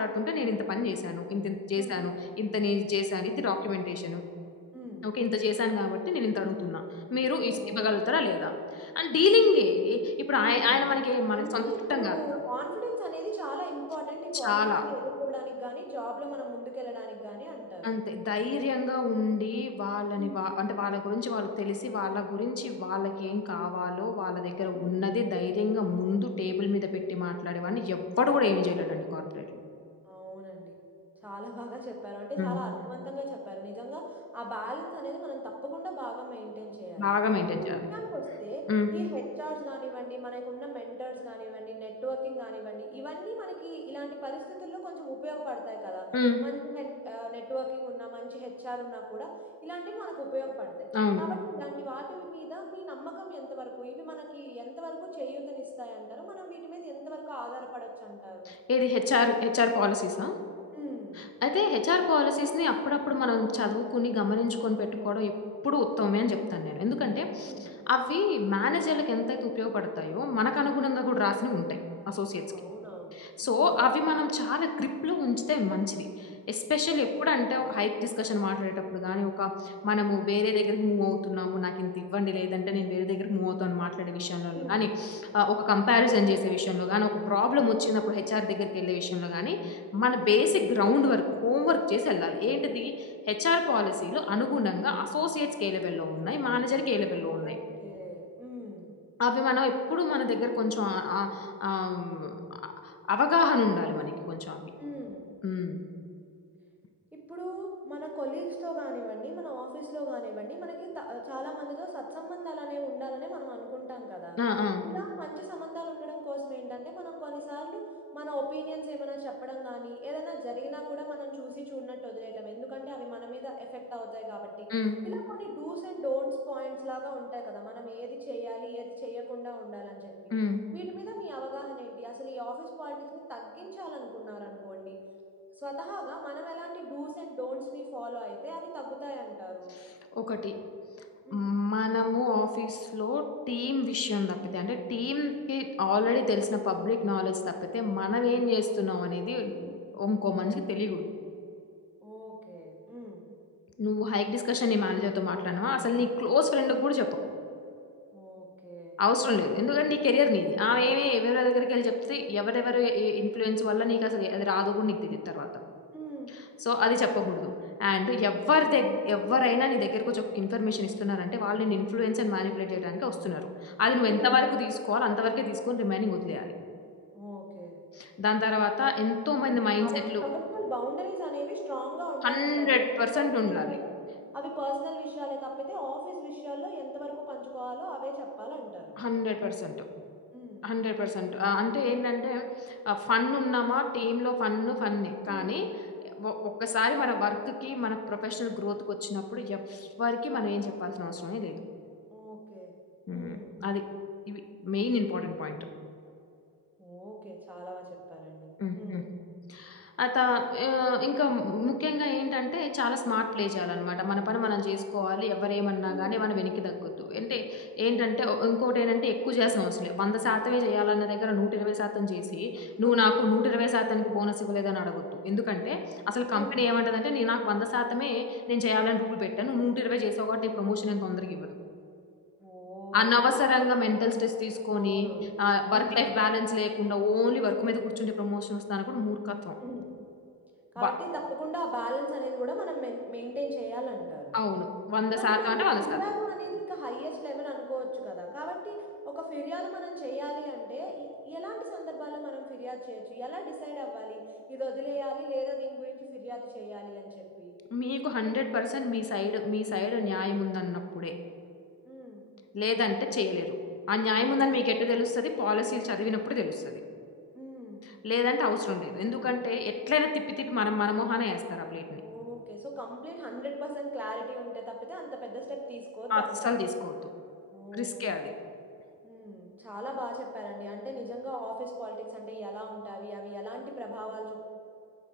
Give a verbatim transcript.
మాట్లాడుతుంటే నేను ఇంత పని చేశాను. ఇంత ఇంత చేశాను. ఇంత నేను చేశాను. ఇది డాక్యుమెంటేషన్. హ్మ్. ఓకే. ఇంత చేశాను కాబట్టి నేను ఇంత అడుగుతున్నా. మీరు ఇస్ ఇవ్వగలుగుతారా లేదా? అండ్ డీలింగే ఇప్పుడు ఆయ ఆయన మనకి మనకి అంటే సొంత చుట్టం ఇప్పుడు కాదు. కాన్ఫిడెన్స్ అనేది చాలా ఇంపార్టెంట్. ఈ చాలా. పరిస్థితులు ఎదుర్కోవడానికి గాని, జాబ్‌లో మనం ముందుకెళ్ళడానికి గాని అంటారు. అంతే. ధైర్యంగా ఉండి వాళ్ళని వా హ్మ్. అంటే వాళ్ళ గురించి వాళ్ళకి తెలిసి, వాళ్ళ గురించి వాళ్ళకేం కావాలో వాళ్ళ దగ్గర ఉన్నది ధైర్యంగా ముందు టేబుల్ మీద పెట్టి మాట్లాడేవాడిని ఎవ్వడు గూడా ఏమి చేయలేడండి కార్పొరేట్‌లో. అవునండి. చాలా బాగా చెప్పారు. అంటే చాలా హ్మ్. అర్థవంతంగా చెప్పారు. నిజంగా ఆ బ్యాలెన్స్ అనేది మనం తప్పకుండా బాగా మెయింటైన్ చేయాలి. బాగా మెయింటైన్ చేయాలి. విషయానికొస్తే హ్మ్. ఈ హెచ్ఆర్స్ గానివ్వండి, మనకున్న మెంటర్స్ గానివ్వండి, నెట్వర్కింగ్ గానివ్వండి, ఇవన్నీ మనకి ఇలాంటి పరిస్థితుల్లో కొంచెం ఉపయోగపడతాయి కదా! హ్మ్. మంచి హెడ్ ఆహ్, నెట్వర్కింగ్ ఉన్నా, మంచి హెచ్ఆర్ ఉన్నా కూడా ఇలాంటివి మనకు ఉపయోగపడతాయి. అవును. కాబట్టి ఇలాంటి వాటి మీద మీ నమ్మకం ఎంతవరకు? ఇవి మనకి ఎంతవరకు చేయూతనిస్తాయంటారు? మనం వీటి మీద ఎంతవరకు ఆధారపడొచ్చంటారు? ఏది హెచ్ఆర్ హెచ్ఆర్ పాలిసీసా? హ్మ్. అయితే హెచ్ఆర్ పాలిసీస్‌ని అప్పుడప్పుడు మనం చదువుకొని, గమనించుకొని పెట్టుకోవడం ఎప్పుడూ ఉత్తమమే అని చెప్తాను నేను. ఎందుకంటే హ్మ్. అవి మేనేజర్‌లకి ఎంతైతే ఉపయోగపడతాయో మనకనుగుణంగా కూడా రాసినవి ఉంటాయి అసోసియేట్స్‌కి. అవునవును. సో, అవి మనం చాలా గ్రిప్‌లో ఉంచితే మంచిది. ఎస్పెషల్లీ ఎప్పుడంటే ఒక హైక్ డిస్కషన్ మాట్లాడేటప్పుడు గాని, ఒక మనము వేరే దగ్గరికి మూవ్ అవుతున్నాము. నాకింత ఇవ్వండి లేదంటే నేను వేరే దగ్గరికి మూవ్ అవుతాను మాట్లాడే విషయంలో హ్మ్. గాని, ఆహ్, ఒక కంపారిజన్ చేసే విషయంలో గాని, ఒక ప్రాబ్లమ్ వచ్చినప్పుడు హెచ్ఆర్ దగ్గరికెళ్ళే విషయంలో గాని, మన basic ground work, home work చేసి ఎళ్ళాలి. ఏంటిది? హెచ్ఆర్ పాలిసీలు అనుగుణంగా అసోసియేట్స్‌కి ఏ లెవెల్‌లో ఉన్నాయి, మేనేజర్‌కి ఏ లెవెల్‌లో ఉన్నాయి. ఓకే. హ్మ్. అవి మనం ఎప్పుడు మన దగ్గర కొంచెం ఆహ్, ఆహ్, ఆహ్, హ్మ్, అవగాహన ఉండాలి మనకి కొంచెం అవి. హ్మ్. హ్మ్. ఇప్పుడు మన కొలీగ్స్‌తో గానివ్వండి, మన ఆఫీస్‌లో గానివ్వండి, మనకి త చాలా మందితో సత్సంబంధాలనేవి ఉండాలనే మనం అనుకుంటాం కదా! ఆ! ఆ! ఇలా మంచి సంబంధాలు ఉండడం కోసం ఏంటంటే, మనం కొన్నిసార్లు మన ఒపీనియన్స్ ఏమైనా చెప్పడం గానీ, ఏదైనా జరిగినా కూడా మనం చూసి చూడనట్టు వదిలేయటం. ఎందుకంటే, అవి మన మీద ఎఫెక్ట్ అవుతాయి కాబట్టి. హ్మ్. ఇలా కొన్ని డూస్ అండ్ డోంట్స్ పాయింట్స్ లాగా ఉంటాయి కదా! మనం ఏది చేయాలి, ఏది చేయకుండా ఉండాలని చెప్పి. హ్మ్. వీటి మీద మీ అవగాహన ఏంటి? అసలు ఈ ఆఫీస్ పాలిటిక్స్‌ని తగ్గించాలనుకున్నారనుకోండి, స్వతహాగా మనం ఎలాంటి డూస్ అండ్ డోంట్స్‌ని ఫాలో అయితే అవి తగ్గుతాయంటారు? ఒకటి హ్మ్. మనము ఆఫీస్‌లో టీమ్ విషయం తప్పితే అంటే టీమ్‌కి ఆల్రెడీ తెలిసిన పబ్లిక్ నాలెడ్జ్ తప్పితే మనం ఏం చేస్తున్నాం అనేది ఇంకో మనిషికి తెలియకూడదు. ఓకే. హ్మ్. నువ్వు హైక్ డిస్కషన్ నీ మేనేజర్‌తో మాట్లాడినావా? అసలు నీ క్లోజ్ ఫ్రెండ్‌కి కూడా చెప్పకు. ఓకే. అవసరం లేదు. ఎందుకంటే నీ కెరియర్ నీది. ఆమె ఏమి ఎవరెవరి దగ్గరికెళ్లి చెప్తది. ఎవరెవరు ఇ ఇన్‌ఫ్లూయెన్స్ వల్ల నీకసలు అది రాదో కూడా నీకు తెలీదు తర్వాత. హ్మ్. సో, అది చెప్పకూడదు. అండ్ ఎవ్వరి దగ్ ఎవ్వరైనా నీ దగ్గరకొచ్చి ఒక ఇన్ఫర్మేషన్ ఇస్తున్నారంటే వాళ్ళు నిన్ను ఇన్‌ఫ్లూయెన్స్ అండ్ మానిప్యులేట్ చేయడానికే వస్తున్నారు. అది నువ్వు ఎంత వరకు తీసుకోవాలో అంతవరకే తీసుకొని రిమైనింగ్ వదిలేయాలి. ఓకే. దాని తర్వాత ఎంతో మంది మైండ్ కాబట్టి సెట్‌లు ప్రొఫెషనల్ బౌండరీస్ అనేవి స్ట్రాంగ్‌గా ఉండాలంటారు. ఎంతవరకు వంద శాతం ఉండాలి. అవి పర్సనల్ విషయాలే తప్పితే ఆఫీస్ విషయాల్లో ఎంతవరకు పంచుకోవాలో అవే చెప్పాలంటారు. వంద శాతం హ్మ్. వంద శాతం ఆహ్, అంటే ఏంటంటే ఆహ్, ఫన్ ఉన్నామా టీమ్‌లో ఫన్ను ఫన్నే. కానీ హ్మ్. ఒ ఒక్కసారి మన వర్క్‌కి, మన ప్రొఫెషనల్ గ్రోత్‌కొచ్చినప్పుడు ఎవ్వరికీ మనం ఏం చెప్పాల్సిన అవసరమే లేదు. ఓకే. హ్మ్. హ్మ్. అది. ఇవి మెయిన్ ఇంపార్టెంట్ పాయింట్. ఓకే. చాలా బా చెప్పారండి. హ్మ్. హ్మ్. హ్మ్. అత ఆహ్, ఇంకా ముఖ్యంగా ఏంటంటే చాలా స్మార్ట్ ప్లే చేయాలనమాట. మన పని మనం జేసుకోవాలి. ఎవరేమన్నా గాని హ్మ్. మనం వెనక్కి తగ్గొద్దు. అంటే ఏంటంటే ఓ ఇంకోటేంటంటే ఎక్కువ చేయాల్సిన అవసరం లేదు. వంద శాతం చేయాలన్న దగ్గర నూట ఇరవై శాతం చేసి, నువ్వు నాకు నూట ఇరవై శాతం బోనస్ ఇవ్వలేదని అడగొద్దు. ఎందుకంటే అసలు కంపెనీ ఓకే. ఏమంటదంటే నే నాకు వంద శాతం నేను చేయాలని రూల్ పెట్టాను. నువ్వు నూట ఇరవై చేసావు కాబట్టి నీకు ప్రమోషన్ ఏం తొందరగా ఇవ్వదు. ఓహ్! అనవసరంగా మెంటల్ స్ట్రెస్ తీసుకొని అవును. ఆహ్, వర్క్ లైఫ్ బ్యాలన్స్ లేకుండా ఓన్లీ వర్క్ మీద కూర్చుంటే ప్రమోషన్ వస్తదనుకోవడం కూడా మూర్ఖత్వం. హ్మ్. వ కాబట్టి తప్పకుండా ఆ బ్యాలెన్స్ అనేది గూడా మనం మెన్ మెయింటైన్ చేయాలంటారు. అవును. మరి వంద శాతం మనం అంటే వంద శాతం. ఫిర్యాదు అనేది ఇంకా హైయెస్ట్ లెవెల్ అనుకోవచ్చు కదా! కాబట్టి ఒక ఫిర్యాదు మనం చేయాలి అంటే ఎ ఎలాంటి సందర్భాల్లో మనం ఫిర్యాదు చేయొచ్చు? ఎలా డిసైడ్ అవ్వాలి? ఇది వదిలేయాలి లేదా దీని గురించి ఫిర్యాదు చేయాలి అని చెప్పి? మీకు వంద శాతం మీ సైడ్ మీ సైడ్ న్యాయం ఉందన్నప్పుడే. హ్మ్. లేదంటే చేయలేరు. ఆ న్యాయం ఉందని మీకెట్ట తెలుస్తది? పాలిసీలు చదివినప్పుడు తెలుస్తది. హ్మ్. లేదంటే అవసరం లేదు. ఎందుకంటే ఎట్లైనా తిప్పి తిప్పి మనం మన మొహానే ఏస్తారు ఆ ప్లేట్‌ని. ఓకే. సో, కంప్లీట్ వంద శాతం క్లారిటీ ఉంటే తప్పితే అంత పెద్ద స్టెప్ అస్సలు తీసుకోవద్దంటారు. తీసుకోవద్దు. రిస్కే ఓకే. అది. హ్మ్. చాలా బా చెప్పారండి. అంటే నిజంగా ఆఫీస్ పాలిటిక్స్ అంటే ఎలా ఉంటావి? అవి ఎలాంటి ప్రభావాలు చూప్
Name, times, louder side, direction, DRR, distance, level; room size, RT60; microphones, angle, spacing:
voice 1, 0.0-4.2 5.0-6.8 7.1-11.6 11.9-12.1 14.4-14.8 17.8-29.6 32.4-32.6 37.0-37.8 38.7-38.9 46.1-46.4 50.9-51.2 58.5-60.4 61.2-65.3 65.6-71.8 72.1-72.4 73.1-97.6 99.2-104.6 105.4-105.9 114.4-114.8 124.7-125.0 130.3-130.6 140.2-140.5 141.3-149.5 149.9-151.1 153.8-157.1 159.0-165.5 166.6-167.5 167.8-176.5 178.0-180.2 182.2-183.8 189.0-189.7 190.6-195.7 196.2-201.5 203.1-203.8 204.3-205.6 208.6-209.0 209.5-225.8 226.1-231.5 232.9-235.1 235.4-239.5 240.8-240.9 244.3-245.8 257.7-261.1 262.5-263.6 263.9-266.7 267.8-270.1 270.4-272.0 276.1-276.9 277.7-278.3, left 4 dB, 35° left, 7 dB, 0.6 m, -28 dB
voice 2, 1.8-2.1 4.7-5.1 7.5-8.2 10.4-10.9 11.3-17.9 20.2-20.5 24.7-25.0 30.1-30.8 31.2-37.1 37.5-46.1 46.4-49.3 49.6-50.9 51.2-58.5 60.7-61.2 67.5-67.7 72.5-73.8 77.0-77.2 84.5-84.8 97.2-98.9 104.8-105.2 107.1-114.4 114.8-117.8 118.1-124.7 125.0-130.1 130.7-135.0 135.5-139.7 141.3-141.5 149.6-149.8 152.0-153.2 158.1-159.5 165.9-166.3 168.2-168.6 174.0-174.4 177.1-177.8 179.3-183.9 184.3-189.0 190.3-190.7 195.3-195.6 202.1-202.7 203.1-203.5 206.8-209.1 215.9-216.2 217.9-218.4 220.7-220.9 222.6-223.0 223.4-223.6 226.3-226.7 232.4-233.2 234.7-235.4 235.7-236.0 239.6-239.9 240.7-244.3 245.2-254.2 254.5-257.6 261.8-262.3 264.2-265.1 267.3-267.9 272.0-276.7 277.5-278.2 279.0-284.4, equal, 5° right, 0 dB, 1.2 m, -38 dB
6.9 x 4.2 x 4.5 m, 2.5 s
cardioid pair, 45°, 41 cm